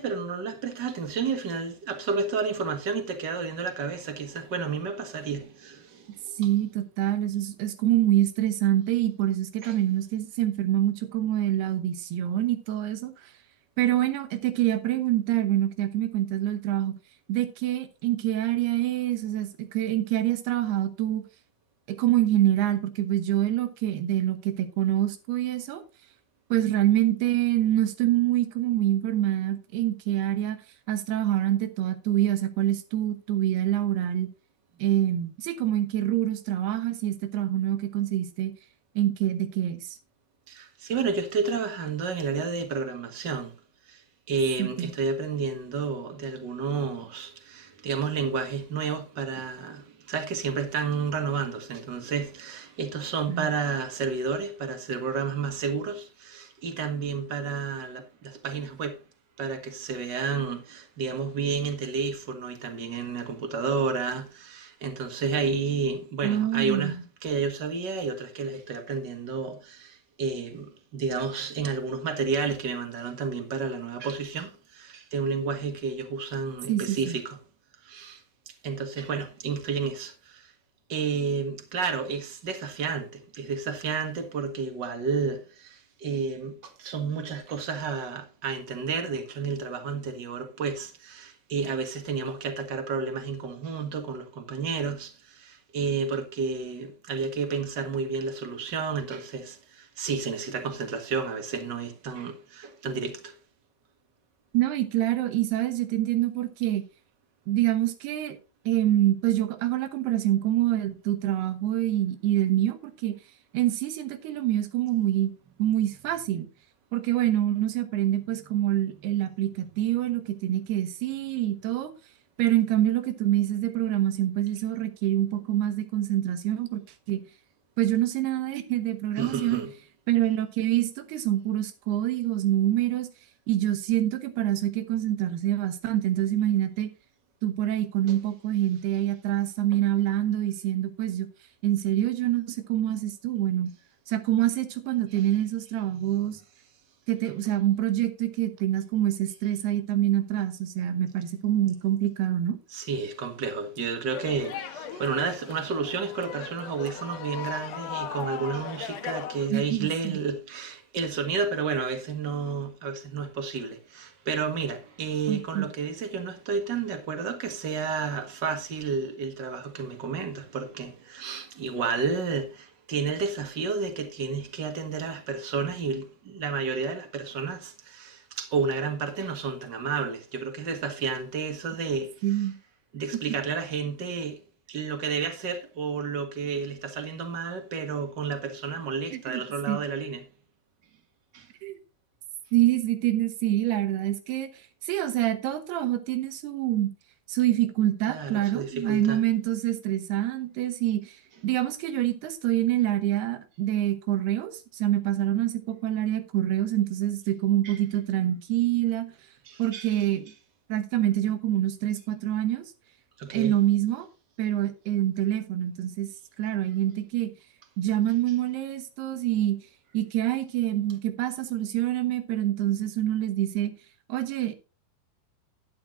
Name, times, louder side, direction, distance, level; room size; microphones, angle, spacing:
voice 1, 0.0-6.5 9.6-9.7 40.5-43.5 43.9-59.0 59.4-77.4 77.8-80.5 80.9-103.3 129.2-129.7 138.1-138.2 152.7-182.4 182.9-184.4 184.7-190.2 191.3-191.5 198.1-199.2 207.6-207.7 209.4-210.1 213.2-213.6, right 5 dB, 50° right, 1.3 m, -31 dB
voice 2, 6.4-13.3 13.8-17.0 17.3-21.2 21.9-25.8 26.5-30.6 30.9-34.3 34.8-38.5 39.0-40.0 44.6-44.9 53.3-53.5 66.2-67.0 76.7-77.1 104.5-106.8 107.5-108.4 108.7-113.2 113.5-115.3 115.6-116.5 116.9-121.9 122.4-126.8 127.1-127.2 127.8-129.6 130.1-133.1 133.5-136.9 137.4-141.3 141.6-143.7 144.1-146.4 147.1-152.6 159.5-160.2 165.3-165.7 182.2-182.6 183.1-183.4 189.1-189.4 189.7-189.8 191.6-191.7 192.5-194.5 194.8-196.9 197.3-209.1 209.6-210.2 210.7-212.6 213.3-214.1 214.4-216.1 216.4-217.3 217.8-219.6 219.9-223.7 224.1-224.5, right 13 dB, 90° right, 3.3 m, -26 dB
sound 1, 154.1-159.5, left 9 dB, 75° left, 1.5 m, -37 dB
11.5 x 11.0 x 2.6 m
omnidirectional pair, 4.5 m